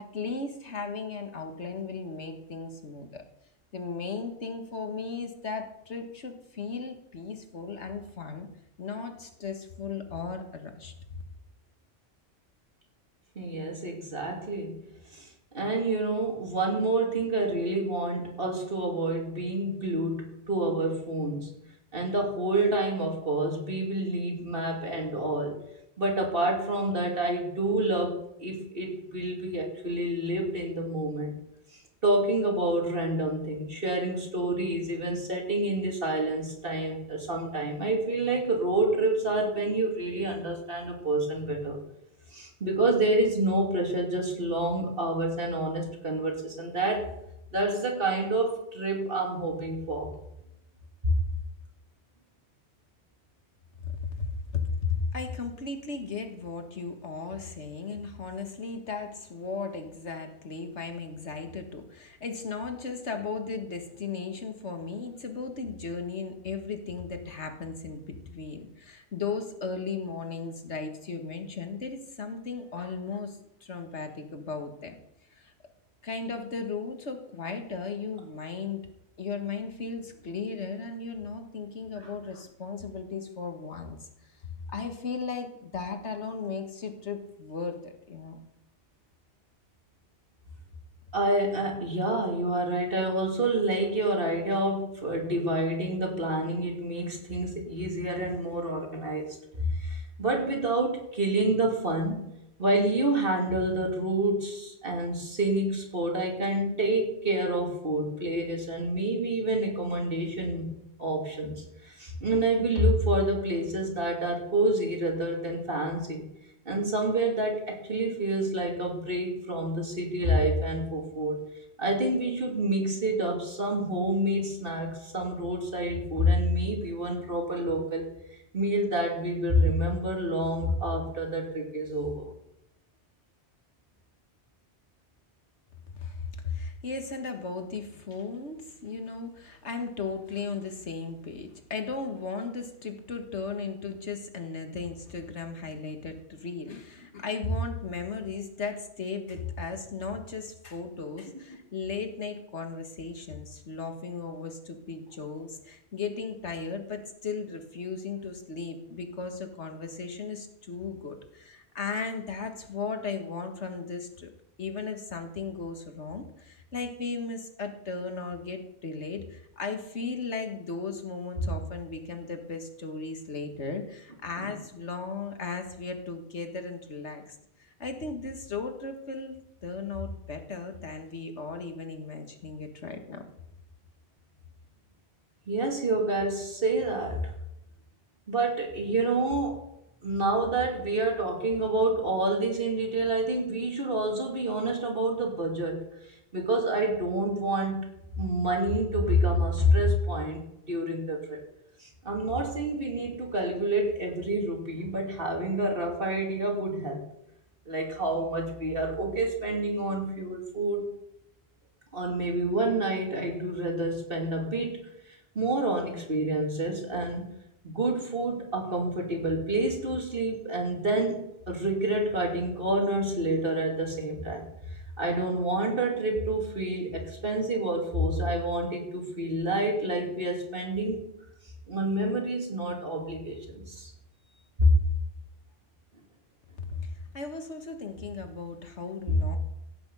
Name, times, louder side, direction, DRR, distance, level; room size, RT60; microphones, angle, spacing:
voice 1, 0.0-3.2 3.7-8.5 8.8-10.9 53.8-75.0 75.3-75.5 76.0-78.8 79.2-84.0 84.4-88.4 135.9-164.3 164.6-183.2 236.6-239.4, left 5 dB, 80° left, 6 dB, 1.9 m, -36 dB
voice 2, 13.3-14.8 15.1-15.3 15.5-21.5 21.9-25.6 26.0-31.4 32.0-41.8 42.3-47.1 47.5-50.1 51.0-51.1 91.1-102.2 102.6-110.7 111.0-116.3 116.6-121.4 121.8-128.1 128.5-132.3 174.4-174.6 185.5-187.3 188.3-189.6 190.0-195.8 196.3-197.9 198.2-200.4 200.7-201.4 201.8-207.0 207.7-210.9 211.9-214.8 215.3-217.3 217.6-231.0 231.7-233.9 234.6-234.7 239.1-239.2, right 1 dB, 55° right, 1 dB, 3.1 m, -28 dB
15.5 x 8.8 x 5.6 m, 0.80 s
omnidirectional pair, 1.1 m